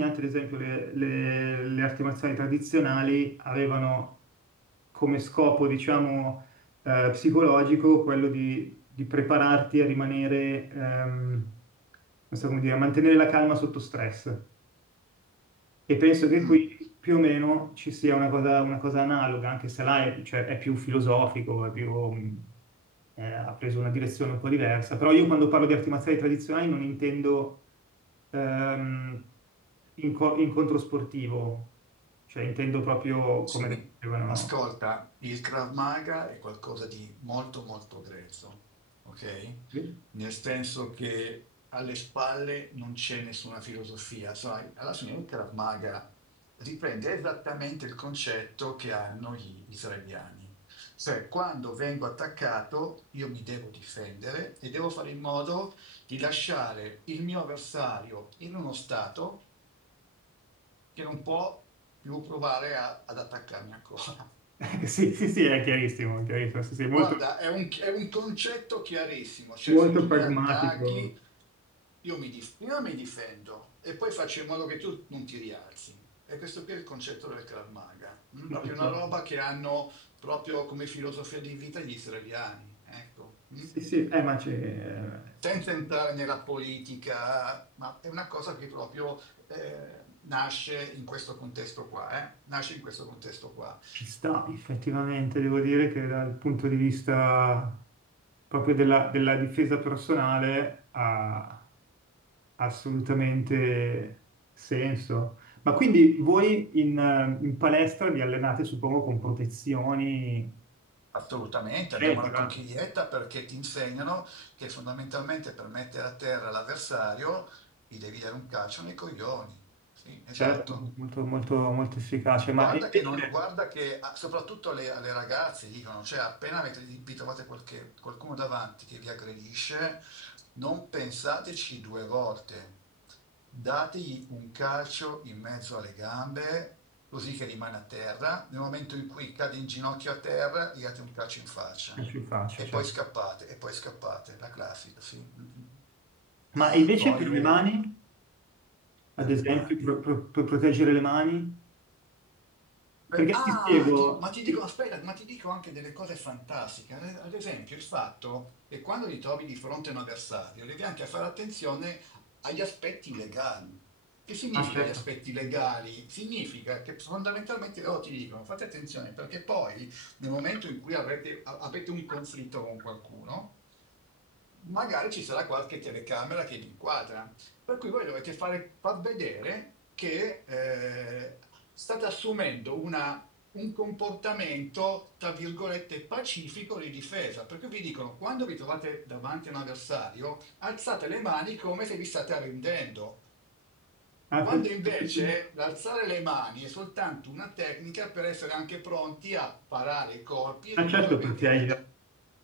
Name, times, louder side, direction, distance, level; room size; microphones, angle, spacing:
voice 1, 0.0-4.1 4.9-6.4 6.9-11.5 12.3-14.4 15.9-16.6 17.0-22.4 23.2-27.5 28.3-29.2 30.0-31.6 32.4-33.8 34.0-34.5 39.7-39.9 64.6-67.2 69.7-71.1 78.5-78.9 83.7-85.2 93.9-97.8 98.5-101.6 102.6-104.1 104.6-105.3 105.6-110.5 112.0-112.5 120.3-122.8 123.2-123.3 142.0-142.8 146.5-148.0 149.2-151.6 153.2-154.2 154.5-154.6 164.5-164.9 194.3-194.6 195.2-195.3 200.8-201.7, right 3 dB, 40° right, 0.6 m, -26 dB
voice 2, 33.5-33.8 34.3-38.6 39.0-39.8 40.1-41.4 41.7-46.0 46.6-59.3 61.0-61.5 62.0-64.3 66.9-71.1 72.0-76.0 76.3-83.7 85.4-94.0 111.1-117.6 117.9-119.6 120.0-120.8 122.5-132.7 133.5-136.7 137.1-142.0 142.6-145.6 146.6-147.6 149.2-149.7 153.1-158.4 158.7-163.7 164.3-173.4 174.6-179.6 180.0-181.4 181.8-183.2 183.5-193.1 194.4-201.7, right 3 dB, 85° right, 1.5 m, -34 dB
11.0 x 4.3 x 3.4 m
head